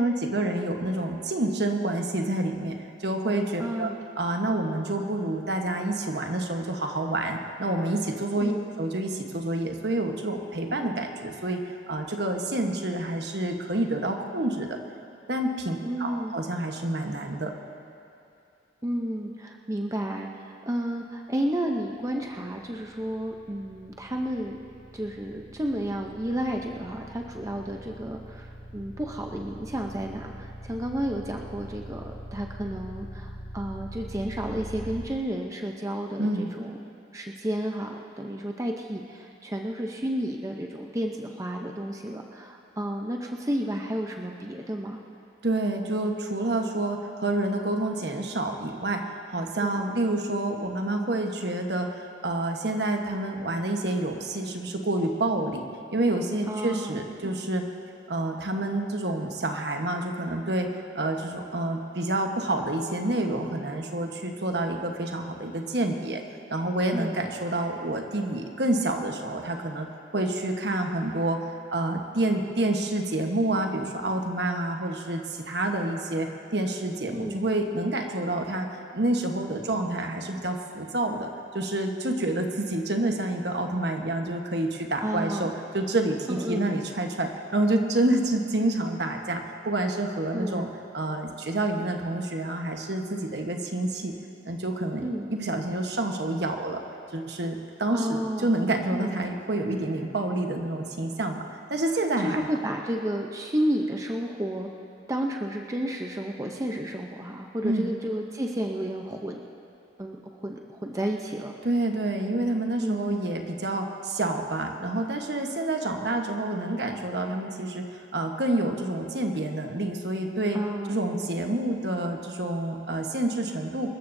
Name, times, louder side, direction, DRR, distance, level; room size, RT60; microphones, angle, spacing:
voice 1, 0.0-3.9 4.2-8.5 8.8-14.8 15.3-17.5 36.2-36.5 45.4-55.6 55.9-57.7 58.1-66.2 66.5-69.9 70.1-71.4 71.7-78.7 78.9-90.7 90.9-94.1 94.4-96.8 97.1-101.4 101.7-102.5 107.6-107.9 111.6-120.6 120.9-123.9, right 1 dB, 60° right, 3 dB, 1.2 m, -28 dB
voice 2, 3.6-4.0 8.4-8.7 15.8-16.3 18.8-24.6 24.9-36.8 37.1-45.0 49.6-49.8 56.5-57.0 66.9-67.2 77.1-77.4 85.0-85.5 86.3-86.8 90.3-90.7 95.0-95.3 97.9-98.5 98.9-99.2 102.2-104.7 105.1-109.4 110.0-111.6 112.8-113.2 120.5-121.3, right 1 dB, 15° right, 1 dB, 0.7 m, -31 dB
sound 1, 21.8-35.1, equal, 85° left, 2.2 m, -42 dB
26.0 x 14.0 x 2.7 m, 2.6 s
head